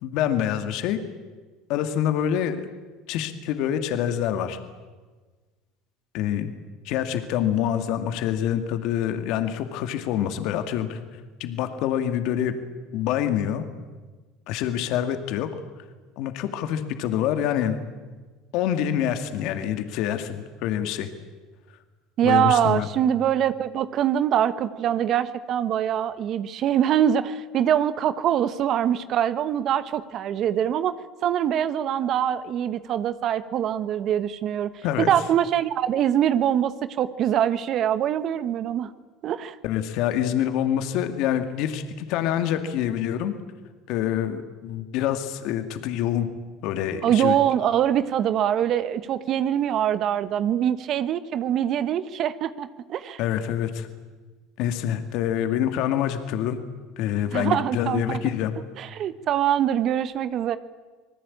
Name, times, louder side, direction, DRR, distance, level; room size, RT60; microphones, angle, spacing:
voice 1, 0.0-1.0 1.7-2.7 3.1-4.6 6.1-6.5 6.8-11.0 11.4-12.5 12.9-13.7 14.5-15.5 16.2-17.8 18.5-21.1 22.2-22.9 34.8-35.1 39.6-43.3 43.9-46.3 46.6-47.4 53.2-53.9 54.6-56.6 57.0-58.5, left 10 dB, 65° left, 8 dB, 2.3 m, -26 dB
voice 2, 22.2-30.9 31.2-34.7 35.0-38.9 39.2-39.6 47.0-53.2 57.3-58.2 58.8-60.6, right 10 dB, 50° right, 13 dB, 1.1 m, -23 dB
26.5 x 19.0 x 8.7 m, 1.4 s
supercardioid pair, 100°, 0 cm